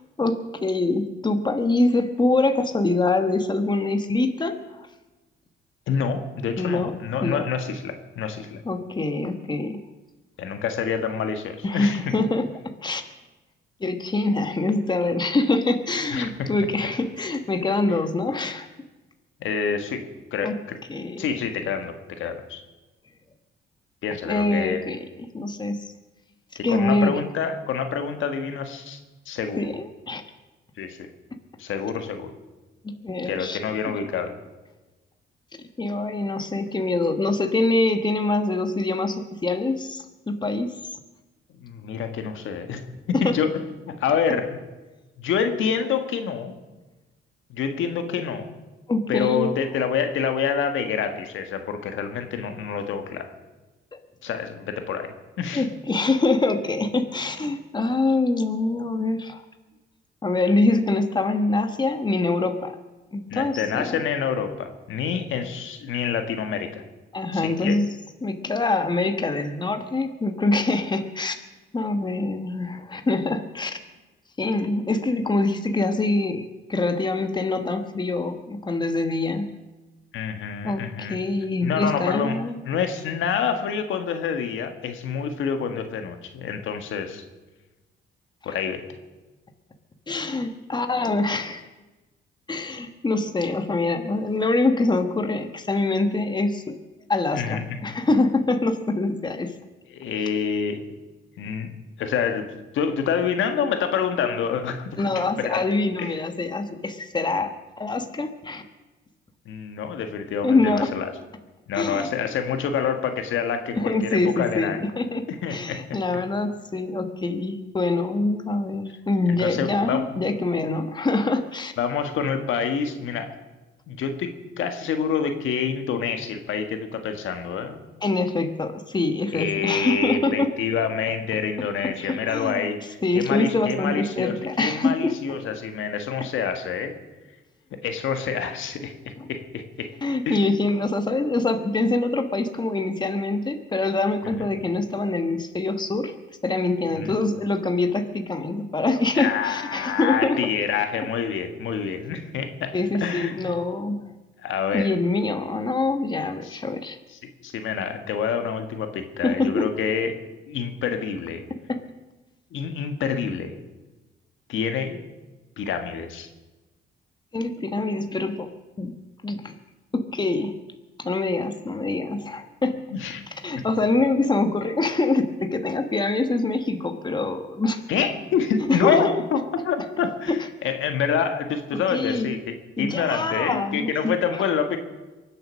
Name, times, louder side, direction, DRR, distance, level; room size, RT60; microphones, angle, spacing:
voice 1, 0.2-4.9 6.6-6.9 7.2-7.5 8.6-9.8 11.6-13.0 13.8-18.7 20.4-20.6 20.9-21.3 24.2-25.0 25.3-25.8 26.6-27.2 29.6-30.2 32.8-33.6 35.8-40.8 43.2-43.4 48.9-49.5 55.5-59.4 60.2-62.8 63.1-64.0 67.1-67.8 68.2-71.4 71.7-73.8 74.4-79.5 80.6-82.6 88.5-88.6 90.1-91.7 92.5-96.8 97.1-99.5 105.0-108.6 110.4-111.0 111.7-112.1 113.7-115.2 115.5-121.7 128.0-130.5 132.0-132.7 133.0-135.1 139.2-139.3 140.0-146.1 146.4-150.4 152.7-154.0 154.7-157.0 159.2-159.7 161.7-161.8 167.3-168.5 168.8-168.9 169.2-169.5 169.9-170.5 171.0-172.8 173.4-177.8 178.7-179.1 180.3-180.4 181.9-182.3 182.8-184.1, left 2 dB, 20° left, 7 dB, 1.3 m, -24 dB
voice 2, 5.9-8.6 10.4-12.1 16.1-16.5 19.4-20.1 20.3-20.8 21.2-22.6 24.0-24.9 26.7-29.0 29.3-29.6 30.8-31.1 31.6-32.3 33.2-34.3 41.5-42.8 43.1-44.6 45.2-46.5 47.5-48.5 49.1-53.3 54.2-55.7 63.3-66.8 67.3-67.8 80.1-81.3 81.6-87.2 88.4-88.8 97.3-97.8 99.9-101.0 101.4-101.7 102.0-105.1 105.4-105.6 106.0-106.1 109.4-111.1 111.7-114.8 115.4-115.8 119.3-120.2 121.8-123.3 123.9-127.8 129.3-136.9 137.8-139.9 140.2-140.5 144.4-144.5 147.0-147.2 149.1-152.7 153.0-153.4 154.4-154.9 156.4-156.6 157.1-160.2 160.5-161.4 162.5-163.6 164.5-165.0 165.6-166.3 172.9-173.2 173.5-173.6 177.9-180.3 180.6-184.8, left 7 dB, 80° left, 7 dB, 1.6 m, -27 dB
23.0 x 7.9 x 6.3 m, 1.1 s
cardioid pair, 90°, 20 cm